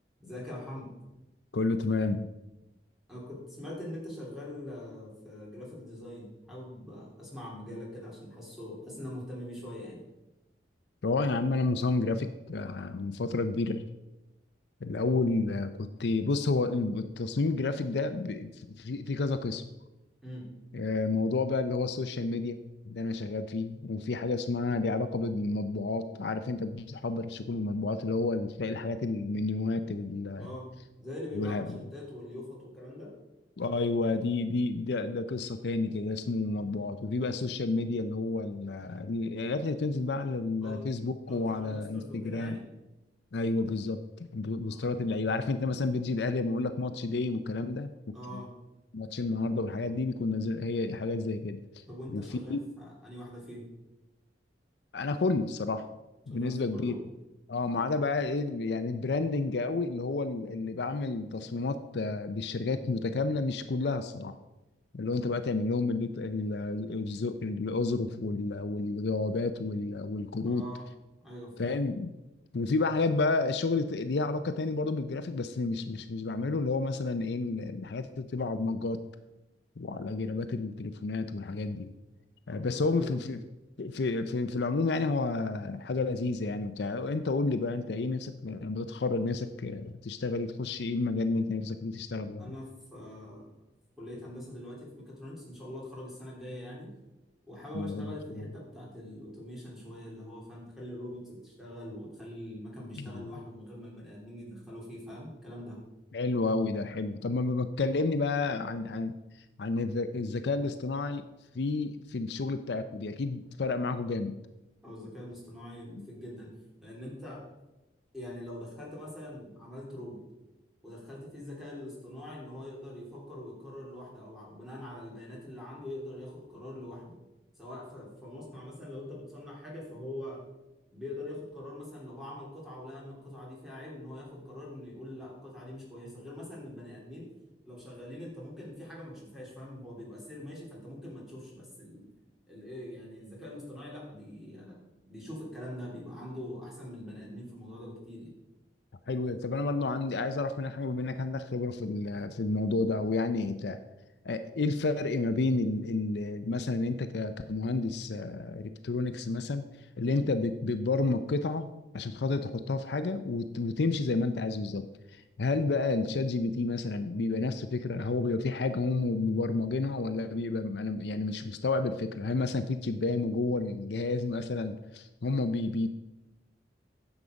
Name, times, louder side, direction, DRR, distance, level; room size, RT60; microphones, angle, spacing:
voice 1, 0.2-0.9 3.1-10.0 15.1-15.2 20.2-20.5 30.4-33.1 40.6-40.9 41.3-42.6 44.7-44.9 48.1-48.5 51.9-53.7 56.3-57.0 70.5-70.9 71.2-71.7 82.5-83.3 92.4-93.6 94.0-96.9 97.5-105.8 114.8-116.5 116.8-117.4 118.1-120.2 120.8-127.2 127.6-130.4 130.9-137.3 137.6-142.1 142.5-144.8 145.1-148.3 160.0-160.2, left 1 dB, ahead, -5 dB, 3.2 m, -43 dB
voice 2, 1.5-2.3 11.0-13.9 14.8-19.6 20.7-30.5 31.3-31.8 33.6-42.6 43.3-48.4 48.9-51.8 52.1-52.6 54.9-55.9 56.3-56.9 57.5-64.3 64.9-70.7 71.6-72.1 72.5-79.0 79.8-81.9 82.5-83.4 83.8-92.5 97.7-98.4 103.0-103.3 106.1-109.2 109.6-111.3 111.5-114.4 116.0-116.1 149.1-153.8 154.2-159.7 160.0-161.7 161.9-175.9, left 3 dB, 65° left, 10 dB, 0.5 m, -30 dB
9.8 x 7.2 x 5.2 m, 1.0 s
head